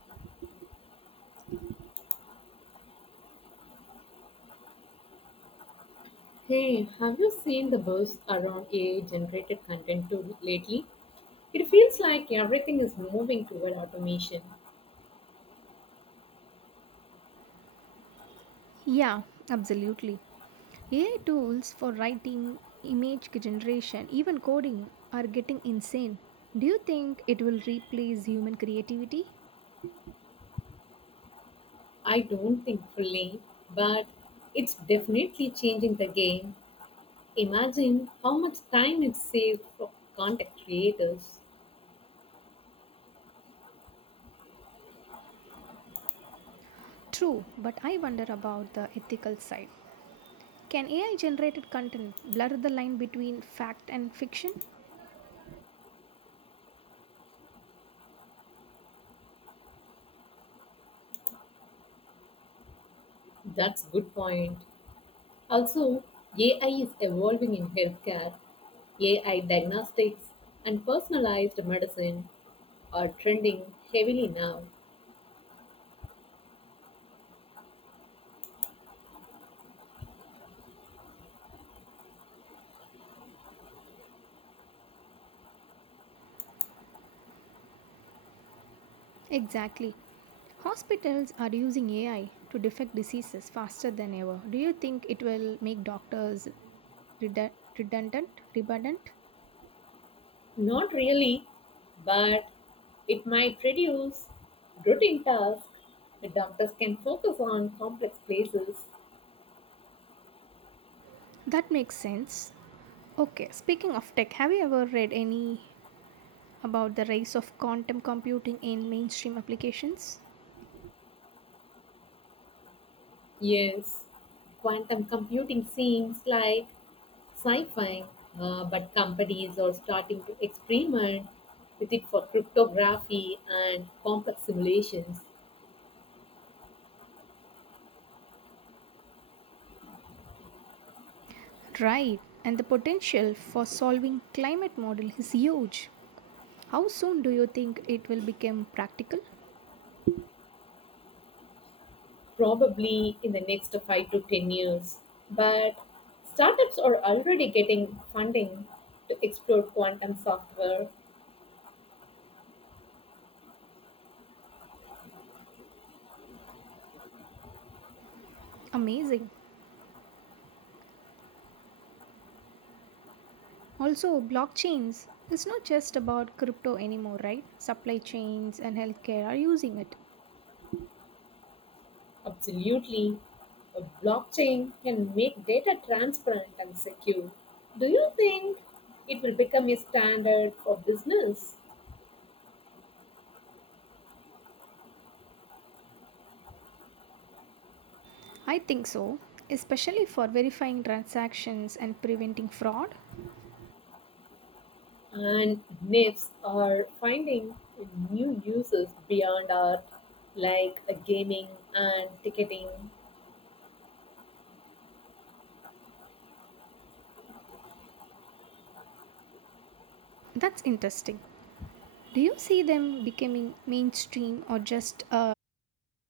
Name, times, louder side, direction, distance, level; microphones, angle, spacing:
voice 1, 1.5-1.9 18.9-20.2 20.9-26.2 26.5-29.3 29.8-29.9 47.1-50.2 50.7-54.6 54.9-55.6 89.3-90.0 90.6-96.7 97.2-99.0 111.1-115.7 116.6-120.2 120.6-120.7 141.3-145.9 146.7-149.2 150.1-150.3 168.7-169.3 173.8-179.9 180.7-180.9 198.2-199.2 199.5-203.7 220.3-221.3 222.0-225.3, right 14 dB, 75° right, 1.6 m, -31 dB
voice 2, 6.5-10.8 11.5-14.4 32.0-33.4 33.8-34.0 34.5-36.5 37.4-39.9 40.2-40.4 40.7-41.2 63.6-64.5 65.5-66.0 66.4-68.3 69.0-70.1 70.6-72.2 72.9-73.6 73.9-74.6 100.6-101.4 102.1-102.4 103.1-104.1 104.9-105.6 106.2-108.7 123.4-123.8 124.6-126.6 127.4-128.0 128.4-131.2 131.9-135.2 152.4-153.6 153.9-154.9 155.4-155.7 156.4-158.6 159.2-160.9 182.5-183.2 183.7-186.7 187.1-187.3 187.8-188.6 189.1-191.3 205.1-206.1 206.4-207.5 207.9-209.8 210.4-211.5 211.7-212.1 212.4-212.8, left 3 dB, 20° left, 1.2 m, -27 dB
cardioid pair, 90°, 30 cm